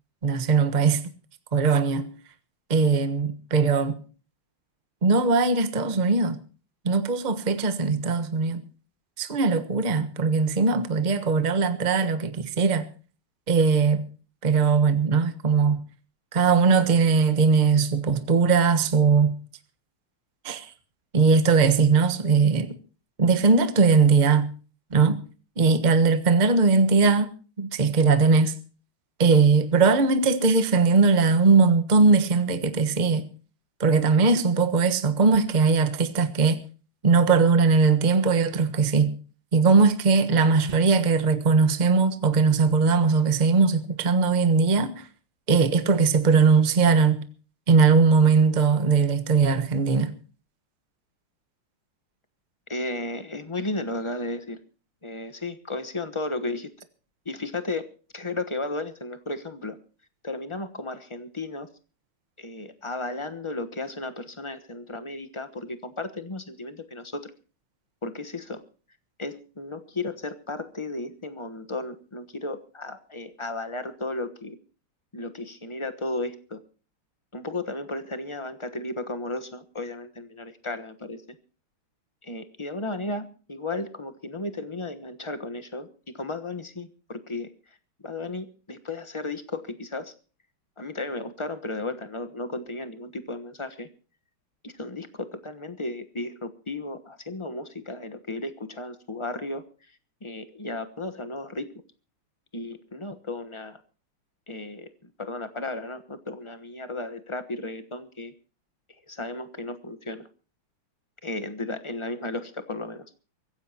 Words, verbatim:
nació en un país, es colonia, eh, pero no va a ir a Estados Unidos, no puso fechas en Estados Unidos. Es una locura, porque encima podría cobrar la entrada lo que quisiera. Eh, pero bueno, ¿no? Es como cada uno tiene, tiene su postura, su... Y esto que decís, ¿no? Eh, defender tu identidad, ¿no? Y al defender tu identidad, si es que la tenés, eh, probablemente estés defendiendo la de un montón de gente que te sigue. Porque también es un poco eso. ¿Cómo es que hay artistas que no perduran en el tiempo y otros que sí? ¿Y cómo es que la mayoría que reconocemos o que nos acordamos o que seguimos escuchando hoy en día eh, es porque se pronunciaron en algún momento de la historia de Argentina? Eh, es muy lindo lo que acabas de decir. Eh, sí, coincido en todo lo que dijiste. Y fíjate que creo que Bad Bunny es el mejor ejemplo. Terminamos como argentinos eh, avalando lo que hace una persona de Centroamérica porque comparte el mismo sentimiento que nosotros. ¿Por qué es eso? Es, no quiero ser parte de ese montón, no quiero a- eh, avalar todo lo que, lo que genera todo esto. Un poco también por esta línea van Catriel y Paco Amoroso, obviamente en menor escala me parece. Eh, y de alguna manera, igual como que no me termino de enganchar con ellos. Y con Bad Bunny sí, porque Bad Bunny, después de hacer discos que quizás a mí también me gustaron, pero de vuelta no, no contenían ningún tipo de mensaje, hizo un disco totalmente disruptivo, haciendo música de lo que él escuchaba en su barrio eh, y adaptándose a nuevos ritmos. Y no toda una, eh, perdón la palabra, ¿no? No toda una mierda de trap y reggaetón que eh, sabemos que no funciona eh, de la- en la misma lógica por lo menos.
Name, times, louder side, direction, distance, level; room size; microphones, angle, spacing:
voice 1, 0.2-1.0 1.5-2.1 2.7-4.0 5.0-6.4 6.8-8.6 9.2-12.9 13.5-14.0 14.4-15.8 16.3-19.3 20.4-20.7 21.1-22.7 23.2-24.5 24.9-25.2 25.6-27.3 27.6-28.6 29.2-33.3 33.8-36.6 37.0-39.1 39.5-45.1 45.5-47.2 47.7-50.1, right 4 dB, 25° right, 1.1 m, -20 dB
voice 2, 52.7-54.6 55.0-56.7 57.2-57.8 58.1-59.8 60.2-61.7 62.4-67.3 68.0-68.6 69.2-74.6 75.1-76.6 77.3-81.2 82.2-87.5 88.0-90.1 90.8-93.9 94.6-99.6 100.2-101.7 102.5-103.8 104.5-108.3 109.1-110.2 111.2-113.1, left 2 dB, 20° left, 0.8 m, -34 dB
24.0 x 15.5 x 2.9 m
omnidirectional pair, 2.4 m